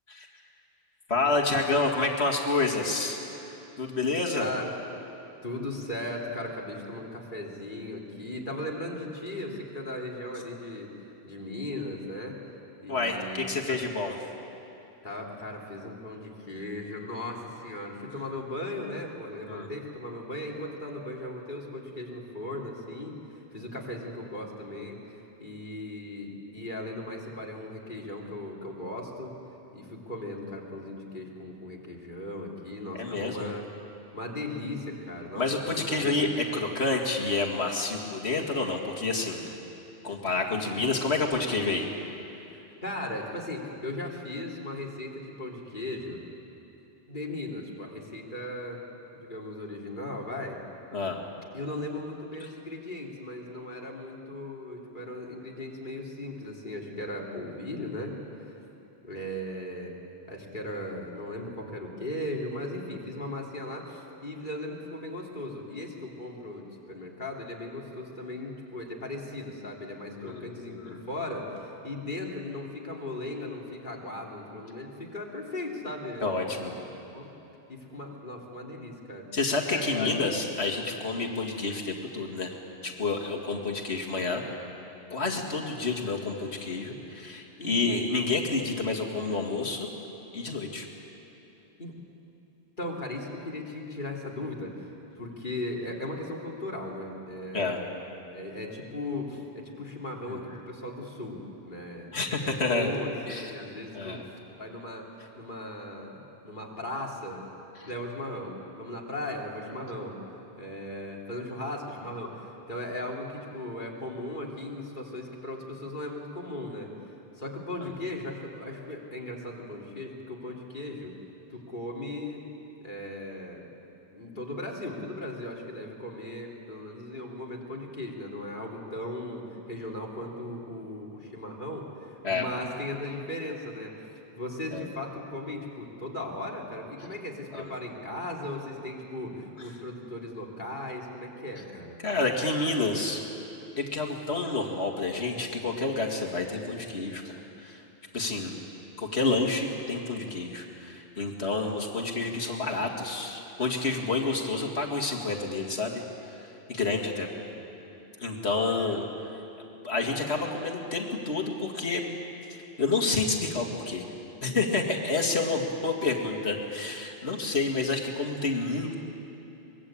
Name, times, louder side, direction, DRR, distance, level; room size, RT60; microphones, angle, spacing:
voice 1, 1.1-3.2 3.8-4.5 12.9-14.1 19.5-19.7 33.0-33.5 35.4-39.6 40.0-41.9 50.9-51.2 70.2-71.1 76.2-76.7 79.3-82.5 82.8-84.4 85.1-89.9 90.3-90.9 97.5-97.8 100.3-100.4 102.1-102.9 103.3-103.5 103.9-104.2 107.8-107.9 117.8-117.9 132.2-132.5 134.7-134.9 137.5-137.7 142.0-143.2 143.8-147.8 148.1-148.6 149.0-156.0 156.3-157.3 158.2-159.1 159.8-162.1 162.5-164.0 164.4-169.0, left 3 dB, 85° left, 0 dB, 2.5 m, -29 dB
voice 2, 4.3-4.7 5.4-10.9 11.2-12.4 12.8-13.8 15.0-29.3 29.7-33.6 34.1-36.1 40.5-40.9 42.8-46.2 47.1-48.8 49.2-50.6 51.5-58.6 59.0-59.9 60.3-76.7 77.1-77.3 77.7-79.3 79.7-80.1 87.6-87.7 91.8-91.9 92.8-97.9 98.3-102.1 102.6-105.1 105.4-107.4 107.8-110.2 110.6-116.9 117.3-121.1 121.5-122.5 122.8-123.6 124.1-133.9 134.3-142.0 157.2-157.5 157.8-158.0 158.9-159.1, left 1 dB, 50° left, -1 dB, 3.2 m, -37 dB
24.0 x 22.0 x 8.7 m, 3.0 s
omnidirectional pair, 1.1 m